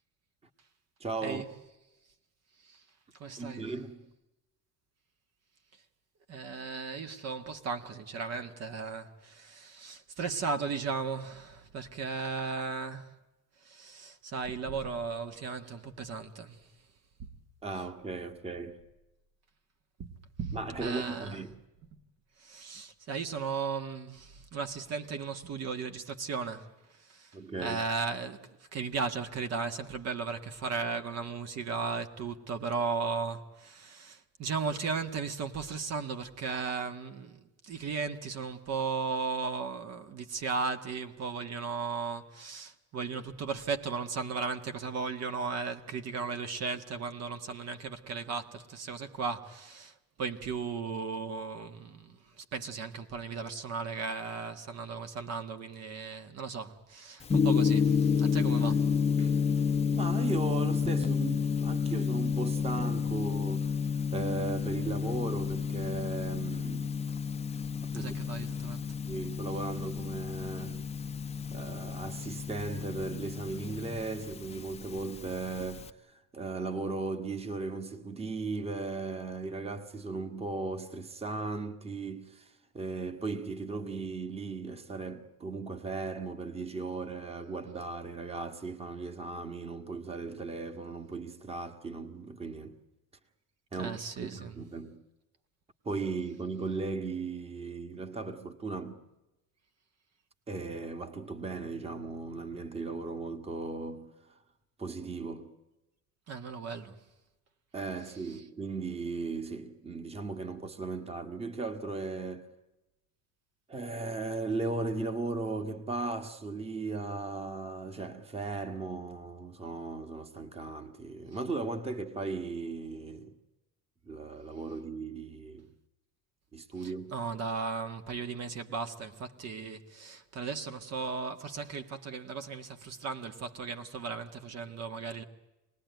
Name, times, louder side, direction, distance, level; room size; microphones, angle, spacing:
voice 1, 1.0-1.4 3.4-4.1 17.6-18.8 20.5-21.5 27.3-27.8 58.6-58.8 59.2-59.4 59.9-63.8 64.1-67.0 67.9-68.4 69.1-70.9 71.5-92.8 93.7-95.1 95.8-99.0 100.5-104.3 104.8-105.6 107.7-112.5 113.7-123.4 124.0-125.7 126.5-127.2, right 3 dB, 20° right, 1.6 m, -37 dB
voice 2, 3.1-3.7 6.3-13.1 13.6-16.7 17.2-17.3 20.0-21.4 21.9-22.0 22.4-58.9 67.9-68.8 93.8-94.6 106.3-107.0 108.2-108.4 126.8-135.2, right 5 dB, 55° right, 1.8 m, -36 dB
Gong, 57.2-75.9, left 6 dB, 20° left, 0.8 m, -30 dB
27.0 x 20.0 x 9.3 m
cardioid pair, 140°, 32 cm